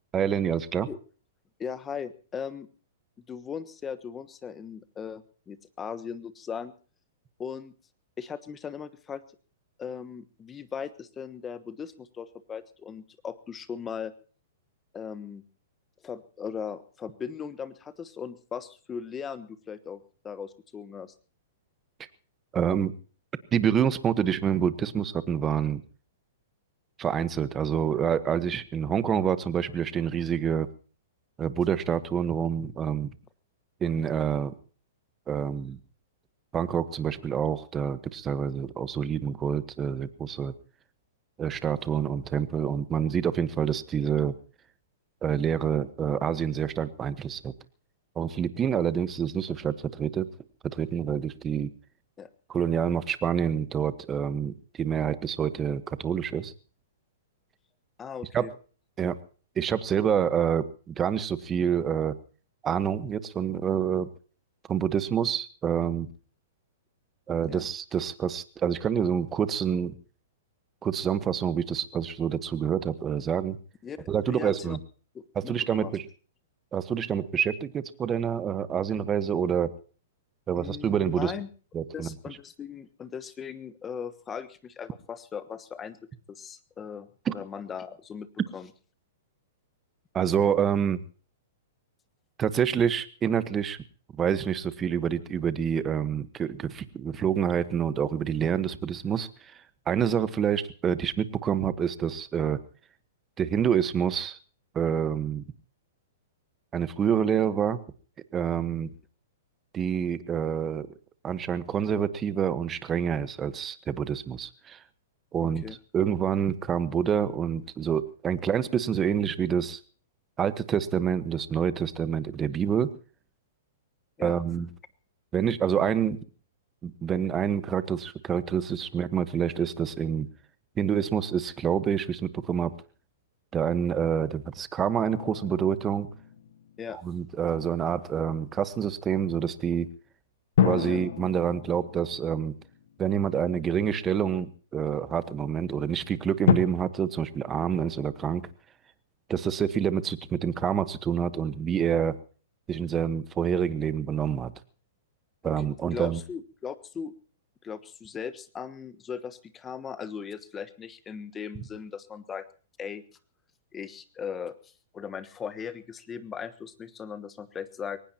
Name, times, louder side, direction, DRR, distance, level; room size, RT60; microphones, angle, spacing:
voice 1, 0.1-0.9 22.5-22.9 23.5-25.8 27.0-30.7 31.4-33.1 33.8-34.5 35.3-35.8 36.5-40.5 41.4-44.3 45.2-47.5 48.2-50.3 50.6-51.7 52.5-56.5 58.3-58.5 59.0-59.2 59.6-62.1 62.6-64.1 64.7-66.1 67.3-69.9 70.8-73.6 74.1-74.8 75.3-76.0 76.7-79.7 80.5-81.3 81.7-82.1 87.2-87.3 90.1-91.0 92.4-93.8 94.2-99.6 99.9-102.6 103.4-104.4 104.7-105.4 106.7-107.8 108.3-108.9 109.7-110.9 111.2-114.8 115.3-115.6 115.9-119.8 120.4-122.9 124.2-124.7 125.3-126.2 126.8-130.3 130.8-132.7 133.5-136.1 136.9-139.9 140.6-142.5 143.0-148.4 149.3-152.1 152.7-154.5 155.4-156.2, right 8 dB, 20° right, 14 dB, 1.2 m, -27 dB
voice 2, 1.6-2.7 3.3-6.7 7.4-7.7 8.2-9.2 9.8-14.1 14.9-15.4 16.0-21.1 52.2-52.3 58.0-58.5 67.5-67.7 73.8-74.8 75.1-75.9 80.5-81.5 81.9-86.0 86.3-87.1 87.3-88.3 88.5-88.7 115.4-115.8 124.2-124.4 136.8-137.0 137.5-137.6 140.9-141.0 155.4-157.1 157.6-162.5 162.8-163.0 163.7-168.0, left 7 dB, 15° left, 13 dB, 1.3 m, -38 dB
sound 1, 135.1-137.7 140.6-143.9 144.6-144.7 146.5-146.6, left 8 dB, 75° left, 1.7 m, -29 dB
22.5 x 19.0 x 2.9 m, 0.39 s
hypercardioid pair, 145°, 0 cm